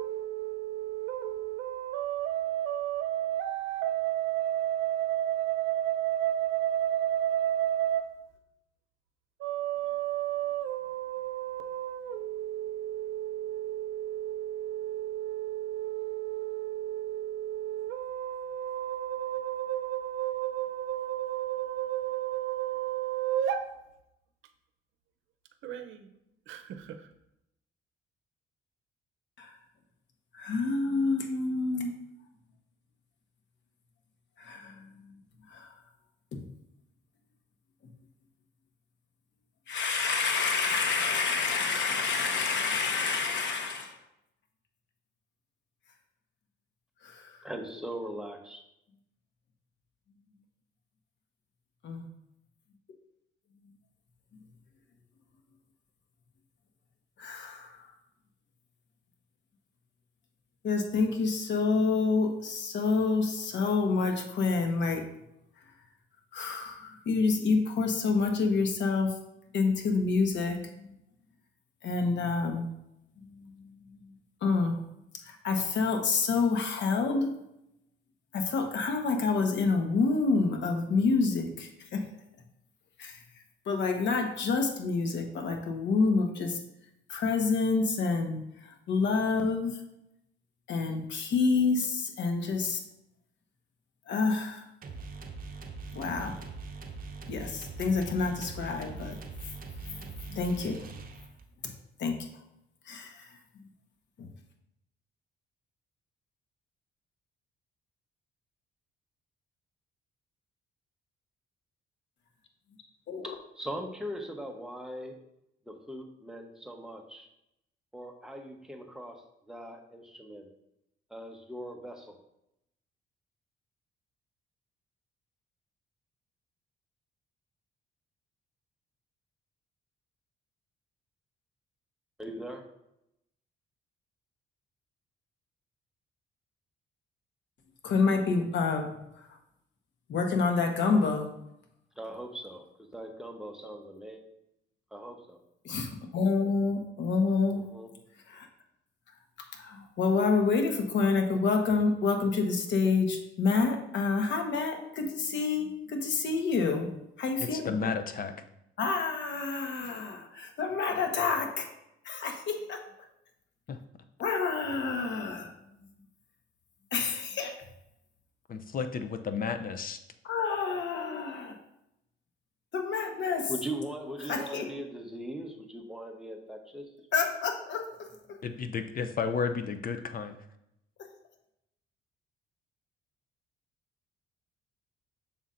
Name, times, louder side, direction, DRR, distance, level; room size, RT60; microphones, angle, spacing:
voice 1, 0.0-8.0 9.4-23.7 25.6-26.1 26.5-27.0, right 12 dB, 85° right, 9 dB, 0.6 m, -32 dB
voice 2, 30.3-31.9 34.4-35.2 35.5-35.7 39.7-44.0 47.0-47.4 51.8-52.1 57.2-57.8 60.6-65.0 66.3-69.2 69.5-71.0 71.8-72.6 73.2-74.1 74.4-74.8 75.3-77.3 78.3-82.0 83.0-83.2 83.7-86.6 87.1-89.8 90.7-92.8 94.1-94.6 95.9-96.3 97.3-99.2 99.9-100.8 102.0-102.2 102.9-103.3 103.6-103.7 104.2-104.3 113.1-113.3 137.8-138.9 140.1-141.3 145.6-147.6 148.3-148.5 149.5-156.9 157.2-157.7 158.8-161.7 162.0-162.8 164.2-165.5 166.9-167.6 170.2-171.6 172.7-173.5 174.3-174.7 177.1-178.4, left 4 dB, 65° left, 4 dB, 1.1 m, -28 dB
voice 3, 47.4-48.6 113.2-115.2 115.7-117.3 117.9-120.5 121.1-122.2 132.2-132.7 142.0-142.6 142.9-144.2 144.9-145.4 147.5-147.9 173.5-176.9, right 1 dB, 5° right, 2 dB, 1.0 m, -40 dB
sound 1, 94.8-101.5, right 4 dB, 45° right, 0.8 m, -42 dB
voice 4, 157.4-158.3 163.7-163.8 168.5-170.0 178.4-180.3, left 5 dB, 45° left, 9 dB, 0.5 m, -32 dB
6.9 x 5.5 x 2.5 m, 0.82 s
cardioid pair, 90°, 20 cm